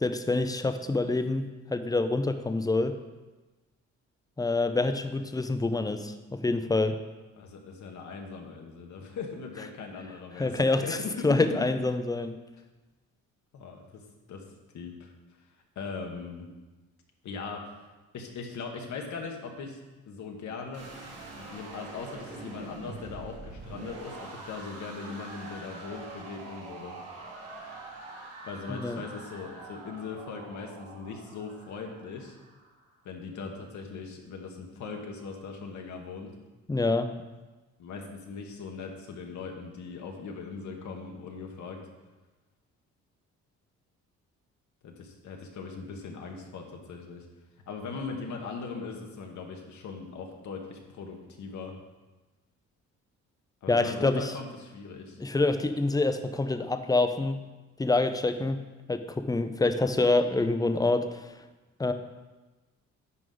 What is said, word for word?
selbst wenn ich's schaffe zu überleben, halt wieder runterkommen soll. Äh, wäre halt schon gut zu wissen, wo man ist. Auf jeden Fall. Also, das ist ja 'ne einsame Insel, da wird ja kein anderer Da mehr kann ja auch zu sein. zweit einsam sein. Oh, das das ist deep. Ähm, ja, ich ich glaube ich weiß gar nicht, ob ich so gerne mit also, außer es ist jemand anders, der da auch gestrandet ist, ob ich da so gerne jemanden, der da wohnt, begegnen würde. Weil soweit ich weiß, Ja. ist so so Inselvolk meistens nicht so freundlich, wenn die da tatsächlich wenn das 'n Volk ist, was da schon länger wohnt. Ja. Meistens nicht so nett zu den Leuten, die auf ihre Insel kommen, ungefragt. Da hätte ich hätte ich, glaube ich, 'n bisschen Angst vor tatsächlich. Aber wenn man mit jemand anderem ist, ist man, glaube ich, schon auch deutlich produktiver. Aber Ja, wenn ich man glaube, ich runterkommt, ist schwierig. ich würde auf die Insel erst mal komplett ablaufen, die Lage checken, halt gucken, vielleicht hast du ja irgendwo 'n Ort, äh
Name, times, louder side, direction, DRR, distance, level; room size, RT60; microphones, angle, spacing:
voice 1, 0.0-1.4 1.7-2.9 4.4-7.0 10.4-11.0 11.2-12.4 28.7-29.0 36.7-37.1 53.7-54.3 55.2-57.4 57.8-58.6 58.9-61.3 61.8-61.9, left 2 dB, 10° left, 9 dB, 0.6 m, -26 dB
voice 2, 7.4-11.5 13.5-14.0 14.3-14.4 14.7-15.1 15.7-16.5 17.2-17.7 18.1-19.8 20.1-20.9 21.3-27.0 28.4-32.4 33.0-36.3 37.8-41.8 44.8-47.3 47.7-51.7 53.6-55.2, left 4 dB, 70° left, 2 dB, 1.3 m, -40 dB
sound 1, 20.7-32.8, right 3 dB, 55° right, 1.9 m, -45 dB
9.9 x 4.8 x 3.9 m, 1.2 s
cardioid pair, 90°, 30 cm